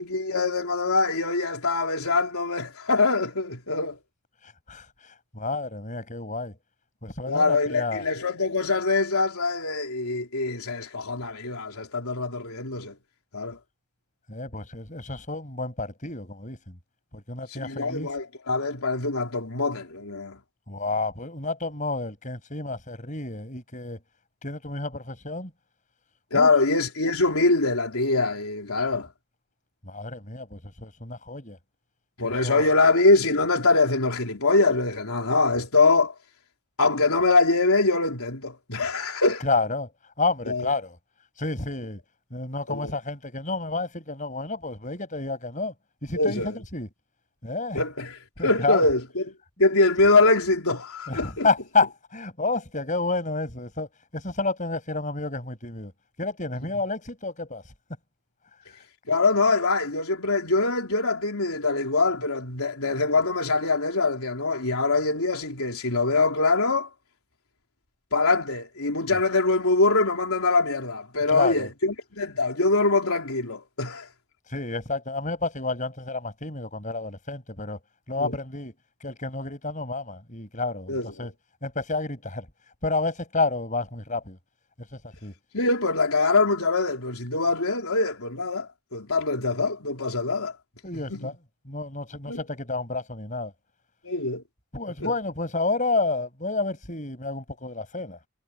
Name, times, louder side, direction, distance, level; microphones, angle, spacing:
voice 1, 0.0-4.0 7.3-12.9 13.3-13.6 17.6-20.4 26.3-29.1 32.2-36.1 36.8-39.4 40.5-40.6 42.7-42.9 46.2-46.5 47.7-49.2 49.6-51.5 59.1-66.9 68.1-74.1 78.2-78.3 80.9-81.3 85.5-90.5 91.1-91.2 92.3-92.4 94.0-94.4, left 3 dB, 75° left, 3.7 m, -23 dB
voice 2, 4.7-6.6 7.0-8.0 14.3-16.8 17.1-18.1 20.7-24.0 24.4-25.5 26.3-26.5 28.8-28.9 29.8-31.6 32.2-32.7 39.4-39.9 40.2-41.0 41.4-42.0 42.3-45.7 46.0-46.9 47.4-47.8 48.4-48.8 51.1-55.9 56.2-57.6 69.1-69.2 71.3-71.7 74.5-77.8 78.1-78.7 79.0-81.3 81.6-82.5 82.8-84.4 84.8-85.4 90.8-91.3 91.6-93.5 94.7-98.2, left 3 dB, 35° left, 6.7 m, -30 dB
head